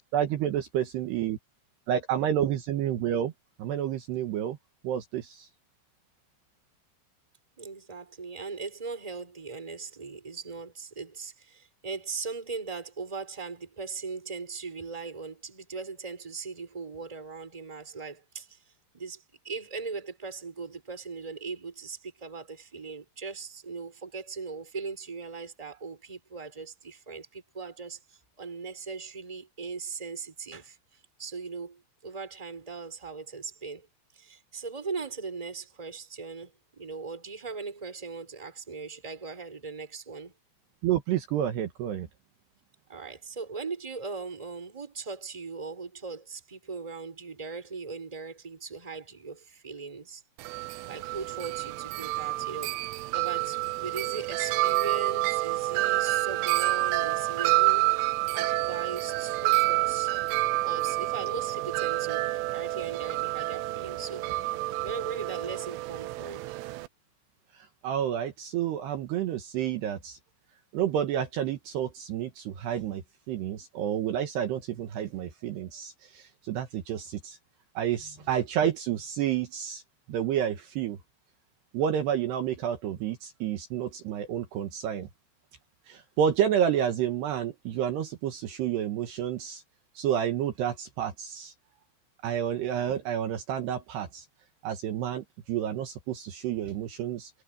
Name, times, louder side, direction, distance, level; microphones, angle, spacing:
voice 1, 0.1-1.4 1.9-3.3 3.6-4.6 4.8-5.5 40.8-42.1 67.8-70.2 70.7-73.0 73.3-77.4 77.8-79.8 80.1-81.0 81.7-85.1 85.9-89.6 90.0-91.5 92.2-94.2 94.6-97.3, right 10 dB, 70° right, 3.1 m, -29 dB
voice 2, 7.6-18.6 18.9-33.9 34.1-40.3 42.9-50.2 50.8-57.9 58.3-60.1 60.6-64.3 64.8-66.5 77.9-78.3, right 4 dB, 10° right, 3.1 m, -39 dB
Wind chime, 50.4-66.9, right 19 dB, 85° right, 3.3 m, -28 dB
omnidirectional pair, 5.6 m